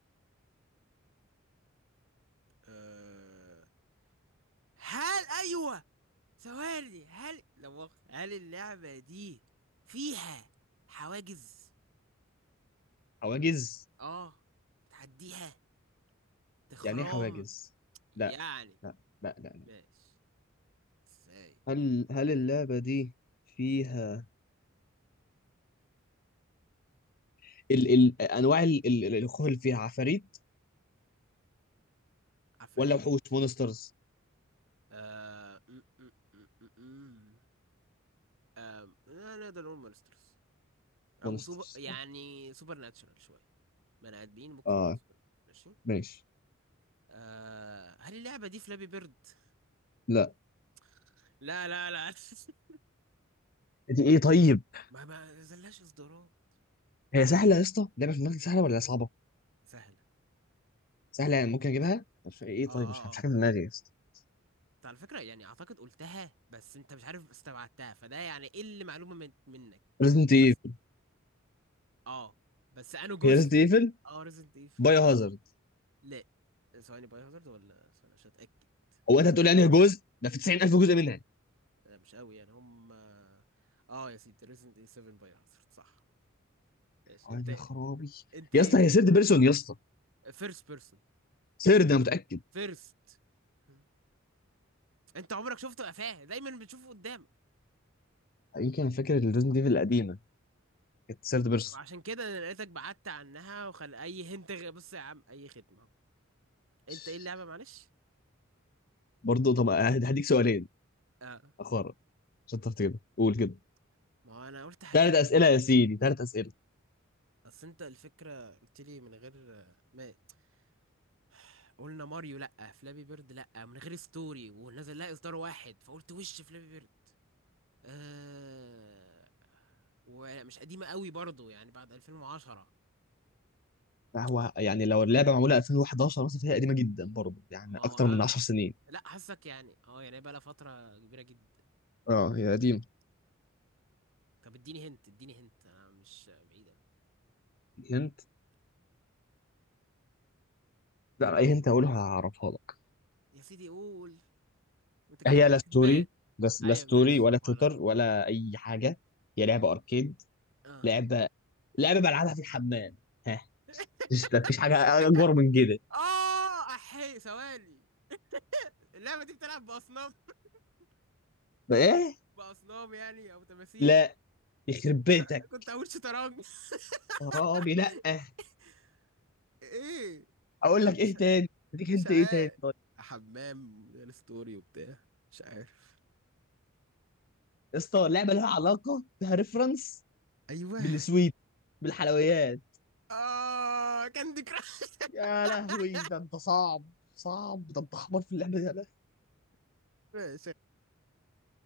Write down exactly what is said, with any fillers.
أه... هل ايوه ثواني، هل لو هل اللعبة دي فيها حواجز؟ حواجز؟ اه تعديها يعني ايه حواجز؟ لا يعني لا لا لا, لا. ماشي. ازاي؟ هل هل اللعبة دي فيها ال ال انواع ال ال الخوف اللي فيها عفاريت ولا وحوش مونسترز؟ آه... م -م -م -م. آه... لا نقدر نقول مونسترز او سوبر، يعني سوبر ناتشرال شويه، بني ادمين ممكن. اه ماشي ماشي. آه... هل اللعبه دي فلابي بيرد؟ لا لا لا لا دي ايه طيب؟ ما ما نزلناش اصدارات. هي سهله يا اسطى؟ لعبه في دماغك سهله ولا صعبه؟ سهله سهله يعني ممكن اجيبها. ايه طيب؟ مش مش حاجه في دماغي يا اسطى على فكره، يعني اعتقد قلتها بس انت مش عارف استبعدتها، فده يعني ايه اللي معلومه من منك. ريزنت ايفل. اه بس انا جزء. ريزنت ايفل؟ اه ريزنت ايفل. بايو هازارد. لا ثواني، بايو هازارد ولا ثواني عشان اتاكد. هو انت هتقول يعني جزء؟ ده في تسعين ألف جزء منها. لا مش قوي يعني، هم اه يا سيدي ريزنت ايفل سبعة بايو هازارد صح. اه يا خرابي يا اسطى، هي سيرد بيرسون يا اسطى. فيرست بيرسون. سيرد انا متاكد. فيرست. انت عمرك شفته قفاه؟ دايما بتشوفه قدام. اي كان فاكر الريزنت ايفل القديمه كانت سيرد بيرسون، عشان كده انا لقيتك بعدت عنها وخل اي هنت. بص يا عم اي خدمه. انت ايه اللعبه معلش؟ برضه طب هديك سؤالين اه اخر عشان تعرف تجيبها. قول كده. ما هو انا قلت ثلاث اسئله يا سيدي، ثلاث اسئله. بس انت الفكره قلت لي من غير ما قلنا ماريو لا، فلابي بيرد لا، من غير ستوري ونزل لها اصدار واحد، فقلت وش فلابي بيرد. آه... ومش قديمه قوي برضه يعني بعد ألفين وعشرة. لا هو يعني لو اللعبه معموله ألفين وحداشر مثلا فهي قديمه جدا برضه، يعني اكتر من عشر سنين. لا حاسك يعني اه يعني بقى لها فتره كبيره جدا. اه هي قديمه. طب اديني هنت، اديني هنت، انا مش بعيده. هنت؟ لا اي هنت اقولها هعرفها لك يا سيدي. قول. هي لا ستوري، بس لا ستوري ولا شوتر ولا اي حاجه. هي لعبه اركيد. آه. لعبه لعبه بلعبها في الحمام. ها مفيش حاجه اكبر من كده. اه احي ثواني اللعبه دي بتلعب باصنام؟ بايه؟ باصنام يعني او تماثيل؟ لا يخرب بيتك كنت اقول شطرنج. خرابي لا. ايه اقول لك ايه تاني؟ اديك انت ايه تاني؟ طيب حمام غير ستوري وبتاع مش عارف يا اسطى. لعبه لها علاقه فيها ريفرنس ايوه بالسويت بالحلويات. اه كاندي كراش. يا لهوي ده انت صعب صعب، ده انت حمار في اللعبه دي. يا لهوي. ماشي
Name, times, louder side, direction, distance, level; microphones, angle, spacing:
voice 1, 2.7-3.7 4.8-5.8 6.4-9.4 9.9-10.5 10.9-11.7 14.0-14.4 14.9-15.6 16.7-17.5 18.2-18.8 19.7-20.1 21.3-21.6 32.6-33.0 34.9-37.4 38.6-40.0 41.2-43.4 44.0-44.8 45.5-45.7 47.1-49.3 51.4-52.8 54.9-56.3 59.7-60.0 62.7-63.2 64.8-69.8 72.1-72.3 72.7-73.5 74.0-74.7 76.0-76.2 76.7-78.5 81.8-83.4 83.9-85.4 85.8-85.9 87.1-87.6 88.3-88.8 90.2-90.9 92.5-93.2 93.7-93.8 95.1-97.3 101.7-105.9 106.9-107.9 111.2-111.5 114.2-115.1 117.5-120.2 121.3-126.9 127.8-129.6 130.1-132.7 137.7-138.3 138.9-141.4 142.2-142.6 144.4-146.7 153.3-154.2 155.2-155.4 155.7-156.0 156.6-157.1 157.4-157.7 160.6-160.9 163.7-164.5 165.0-165.3 165.9-167.8 168.1-170.1 172.4-174.0 175.2-178.0 178.4-178.9 179.6-180.3 180.7-181.0 181.9-182.6 183.0-185.0 185.3-185.9 190.5-191.1 193.1-195.1 195.4-196.1 200.1-200.5, right 4 dB, 85° right, 5.9 m, -41 dB
voice 2, 13.2-13.8 16.8-17.3 18.2-18.3 19.2-19.3 21.7-23.1 23.6-24.2 27.7-30.2 32.8-33.9 41.2-41.4 44.7-45.0 45.9-46.1 50.1-50.3 53.9-54.8 57.1-59.1 61.1-62.0 62.4-63.7 70.0-70.7 73.2-73.9 74.8-75.4 79.1-81.2 87.3-88.2 88.5-89.7 91.6-92.4 98.5-100.2 101.2-101.7 109.2-110.7 111.6-111.9 112.5-113.5 114.9-116.5 134.1-138.7 142.1-142.8 147.9-148.1 151.2-152.6 155.2-156.0 156.4-158.9 159.4-160.1 160.8-161.3 161.8-162.9 163.3-163.4 164.1-165.8 171.7-172.1 173.8-174.1 174.7-175.4 177.2-178.2 180.6-181.5 181.7-182.7 187.7-189.9 190.8-191.3 191.8-192.6 195.2-195.9 196.5-196.8 197.2-198.8, left 3 dB, 45° left, 0.8 m, -25 dB
head